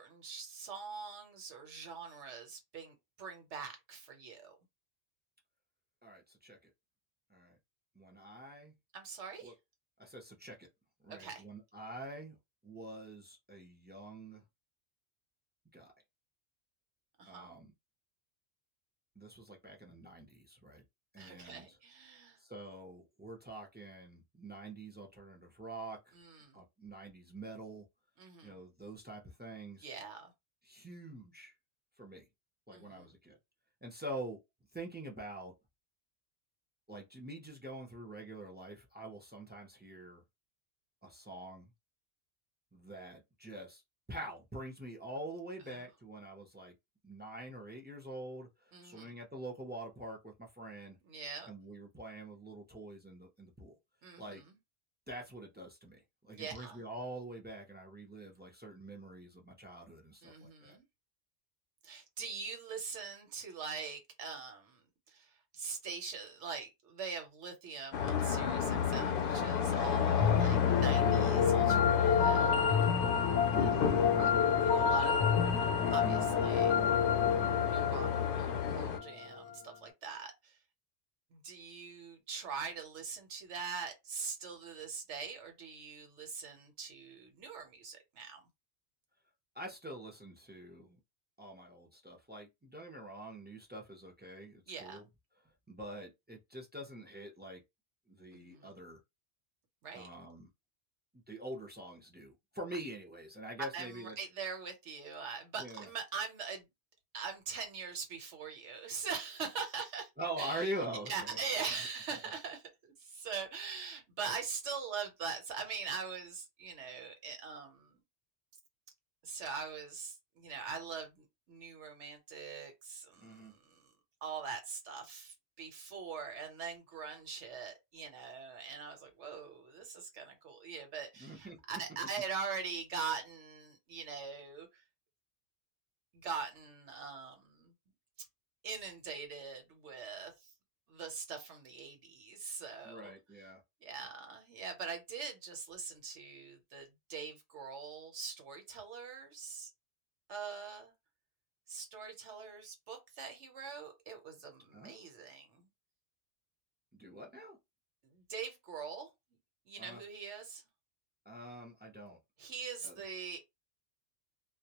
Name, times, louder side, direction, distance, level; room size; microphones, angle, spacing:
voice 1, 0.0-4.5 8.9-9.5 11.1-11.4 17.2-17.5 21.2-22.4 26.1-26.6 28.2-28.6 29.8-30.3 32.7-33.1 45.7-45.8 48.7-49.2 51.0-51.5 54.0-54.6 56.3-56.8 60.2-60.8 61.8-72.8 73.6-73.8 74.1-74.3 74.6-75.2 75.9-76.7 77.3-80.6 81.3-88.4 94.7-95.0 98.3-98.8 99.8-100.1 103.7-106.6 107.1-110.1 110.4-110.7 111.1-112.7 113.0-118.0 119.2-123.9 124.2-134.8 136.1-137.7 138.6-140.5 140.9-143.2 143.8-149.7 150.3-150.9 151.7-155.7 158.0-159.1 159.7-160.6 162.4-163.4, right 5 dB, 85° right, 1.1 m, -43 dB
voice 2, 6.0-6.7 7.3-7.6 7.9-8.7 9.4-9.5 10.0-10.7 11.0-12.4 12.6-14.4 15.7-15.9 17.3-17.7 19.2-20.8 21.1-21.8 22.4-26.0 26.5-27.8 28.4-29.9 30.7-31.5 32.0-32.2 32.7-33.4 33.8-34.4 34.7-35.5 36.9-40.2 41.0-41.7 42.7-43.8 44.1-46.7 47.0-48.5 48.8-51.0 51.5-53.7 54.2-54.4 55.1-56.0 56.2-60.8 72.9-73.3 89.5-91.0 91.4-95.0 95.7-97.6 98.1-99.0 99.9-100.5 101.1-104.2 105.6-105.9 110.2-111.4 123.2-123.5 131.2-131.6 142.8-143.6 154.7-155.0 156.9-157.6 159.8-160.0 161.3-162.2 162.8-163.0, right 1 dB, 15° right, 0.5 m, -45 dB
sound 1, 67.9-79.0, left 7 dB, 60° left, 0.6 m, -32 dB
sound 2, 70.2-79.3, left 7 dB, 90° left, 0.9 m, -29 dB
2.3 x 2.1 x 2.8 m
omnidirectional pair, 1.2 m